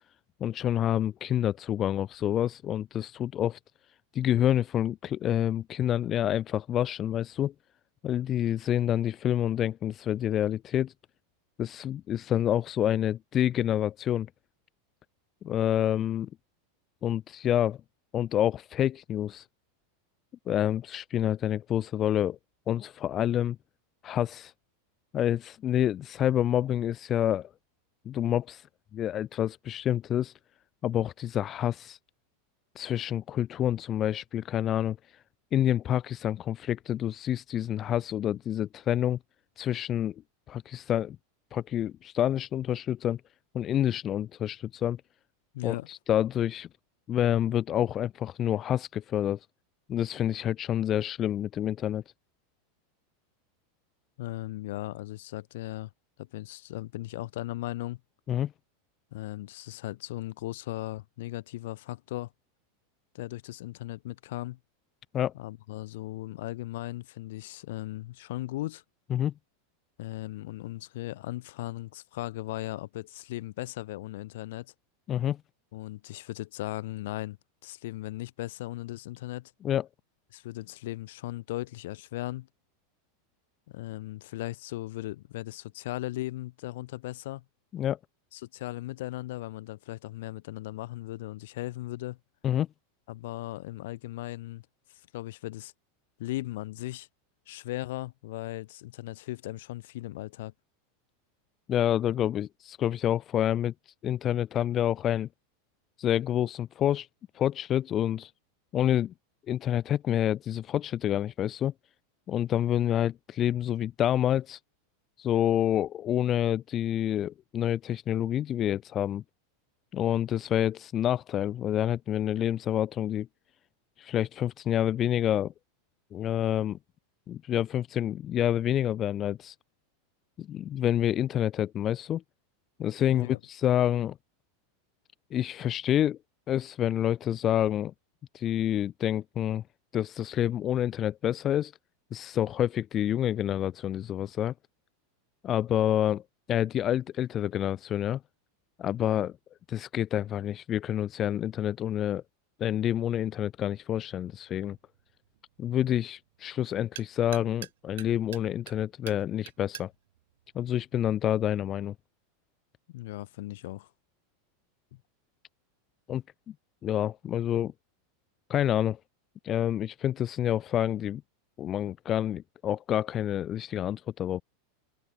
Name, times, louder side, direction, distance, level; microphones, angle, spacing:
voice 1, 0.4-3.6 4.1-7.5 8.0-10.9 11.6-14.3 15.4-16.3 17.0-17.8 18.1-19.5 20.5-22.4 22.7-23.6 24.0-24.5 25.1-27.5 28.1-28.7 28.9-30.3 30.8-32.0 32.8-35.0 35.5-39.2 39.6-40.1 40.5-41.2 41.5-43.2 43.5-45.0 45.6-46.7 47.1-49.4 49.9-52.0 58.3-58.5 65.1-65.3 69.1-69.3 75.1-75.4 79.6-79.9 87.7-88.0 92.4-92.7 101.7-103.7 104.0-105.3 106.0-107.1 107.3-108.3 108.7-109.1 109.5-111.7 112.3-114.6 115.2-119.2 119.9-123.3 124.0-125.5 126.1-126.8 127.3-129.6 130.4-132.2 132.8-134.2 135.3-136.2 136.5-137.9 138.3-139.6 139.9-141.7 142.1-144.5 145.4-146.2 146.5-148.2 148.8-149.3 149.7-152.2 152.6-154.8 155.6-159.9 160.5-161.9 166.1-166.2 166.8-167.7 168.5-169.0 169.4-171.2 171.6-174.4, left 11 dB, 25° left, 0.5 m, -28 dB
voice 2, 45.5-45.9 54.2-55.9 56.2-58.0 59.1-62.3 63.1-64.6 65.3-68.8 70.0-74.7 75.7-77.4 77.6-79.5 80.3-82.5 83.7-87.4 88.3-92.2 93.1-94.6 94.9-95.7 96.2-97.1 97.5-100.5 133.1-133.4 162.9-163.9 164.9-165.0, left 17 dB, 65° left, 1.4 m, -37 dB
sound 1, 153.9-161.5, right 13 dB, 80° right, 3.3 m, -49 dB
supercardioid pair, 160°, 0 cm